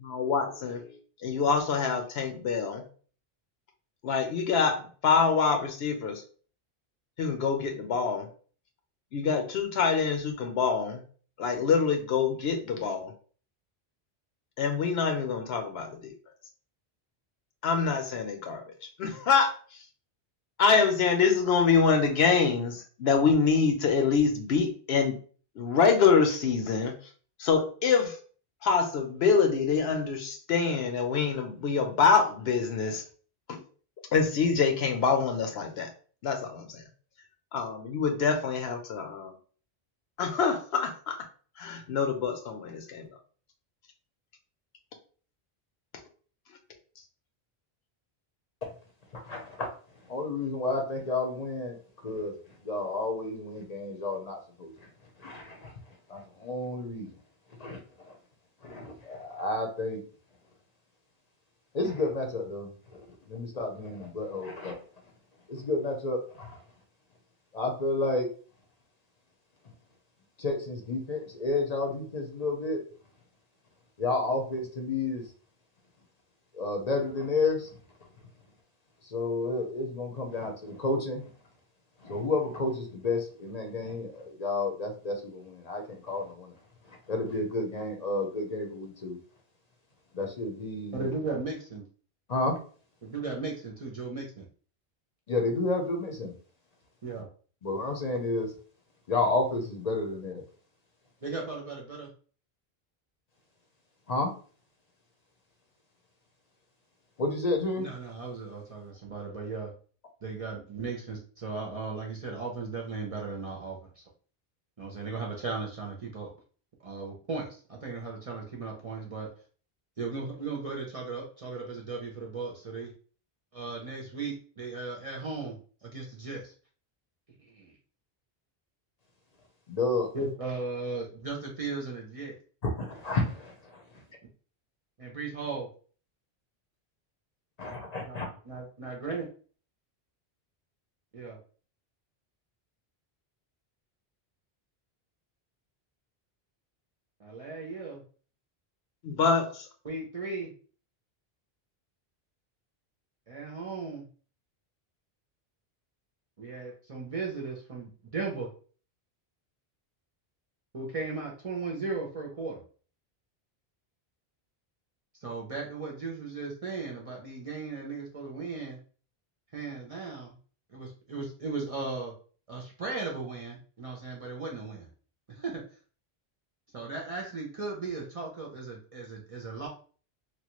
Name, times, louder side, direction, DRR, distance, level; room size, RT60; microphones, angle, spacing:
voice 1, 0.0-0.8 1.2-2.8 4.0-6.2 7.2-8.3 9.1-11.0 11.4-13.1 14.6-16.1 17.6-18.6 19.0-19.6 20.6-25.2 25.6-26.9 27.4-28.2 28.6-33.0 33.5-33.6 34.1-35.9 36.2-36.8 37.5-39.3 40.2-41.3 41.6-43.1 149.0-149.7, left 5 dB, 75° left, 4 dB, 0.8 m, -25 dB
voice 2, 49.1-49.7 50.1-51.8 52.0-52.3 52.6-54.7 55.2-55.7 56.1-57.1 57.6-57.8 58.1-58.2 58.6-60.0 61.7-64.8 65.5-66.6 67.5-68.3 70.4-72.8 74.0-75.2 76.5-77.7 79.0-81.2 82.0-86.5 86.9-89.2 90.1-91.1 92.3-92.5 95.3-96.3 97.6-98.5 99.1-100.4 104.1-104.3 107.2-107.9 129.7-130.1 132.6-133.8 137.6-138.3, left 2 dB, 45° left, 2 dB, 0.6 m, -31 dB
voice 3, 90.9-91.8 93.0-94.4 97.0-97.3 101.2-102.1 107.8-109.7 110.2-114.0 114.8-116.3 116.8-119.3 120.0-122.9 123.5-126.5 127.4-127.7 130.1-132.4 135.0-135.7 138.0-139.3 141.1-141.4 147.2-148.0 149.8-150.5 153.3-154.0 156.4-158.5 160.7-162.6 165.2-168.8 169.5-170.3 170.7-172.1 172.5-174.9 175.3-175.6 176.7-179.7, right 3 dB, 45° right, -2 dB, 0.5 m, -36 dB
2.9 x 2.2 x 2.9 m, 0.41 s
omnidirectional pair, 1.1 m